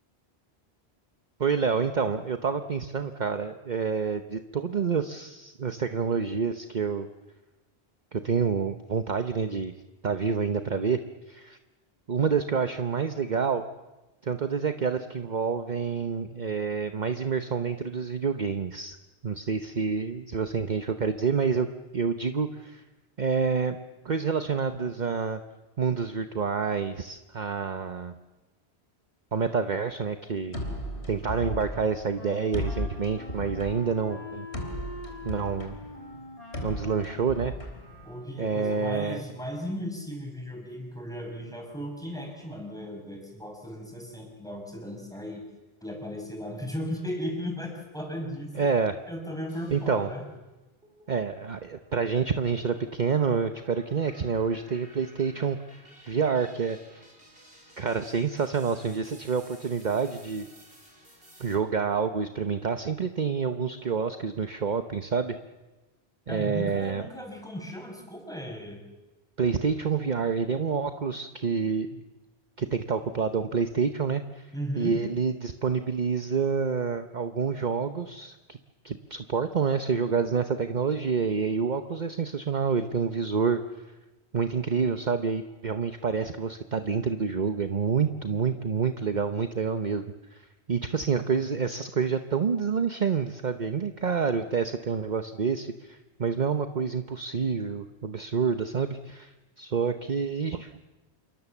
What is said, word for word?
Oi, Léo. Então, eu tava pensando, cara, é, de todas as, as tecnologias que eu, que eu tenho vontade, né, de estar vivo ainda para ver, uma das que eu acho mais legal são todas aquelas que envolvem é, mais imersão dentro dos videogames. Não sei se, se você entende o que eu quero dizer, mas eu, eu digo é, coisas relacionadas a mundos virtuais, a ao metaverso, né, que tentaram embarcar essa ideia recentemente, mas ainda não não não deslanchou, né? O que mais, mais imersivo em videogame que eu já vi já foi o Kinect, mano, do, do Xbox trezentos e sessenta, que dava pra você dançar e, e aparecer lá no videogame, mas fora disso, É, eu tô meio por fora. então, é, pra gente quando a gente era pequeno, tipo, era o Kinect, né? Hoje tem o PlayStation V R, que é, cara, sensacional. Se um dia você tiver a oportunidade de jogar algo, experimentar, sempre tem alguns quiosques no shopping, sabe? Cara, eu nunca, nunca vi como chama, desculpa, é... PlayStation V R, ele é um óculos que, que tem que estar acoplado a um PlayStation, né? E Uhum. ele disponibiliza alguns jogos que, que suportam, né, ser jogados nessa tecnologia. E aí o óculos é sensacional, ele tem um visor muito incrível, sabe? Aí realmente parece que você está dentro do jogo. É muito, muito, muito legal, muito legal mesmo. E tipo assim, as coisas, essas coisas já estão deslanchando, sabe? Ainda é caro até você ter um negócio desse, mas não é uma coisa impossível, absurda, sabe? Só que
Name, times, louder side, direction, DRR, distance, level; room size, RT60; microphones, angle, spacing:
voice 1, 1.4-7.1 8.1-9.7 10.0-11.0 11.3-11.6 12.1-13.6 14.2-19.0 19.2-21.7 21.9-22.8 23.2-23.8 24.0-25.4 25.8-28.2 29.3-30.6 31.1-34.5 35.2-35.8 36.6-37.5 38.4-39.2 48.5-48.9 49.7-50.1 51.1-55.6 56.1-57.0 57.8-60.5 61.4-65.3 66.3-67.0 69.4-72.0 72.6-78.6 78.8-83.6 84.3-90.0 90.3-100.8, right 6 dB, 45° right, 8 dB, 1.0 m, -28 dB
sound 1, 30.5-38.5, left 1 dB, 90° left, 4.2 m, -36 dB
Wind instrument woodwind instrument, 31.2-38.6, left 2 dB, 35° left, 3.4 m, -45 dB
voice 2, 38.0-45.4 45.8-48.7 49.1-50.2 66.3-68.8 74.5-75.0, equal, 5° left, 1 dB, 6.4 m, -36 dB
sound 2, 49.5-50.3 50.8-61.5, right 1 dB, 60° right, 5.2 m, -55 dB
27.5 x 23.0 x 7.3 m, 1.1 s
omnidirectional pair, 1.1 m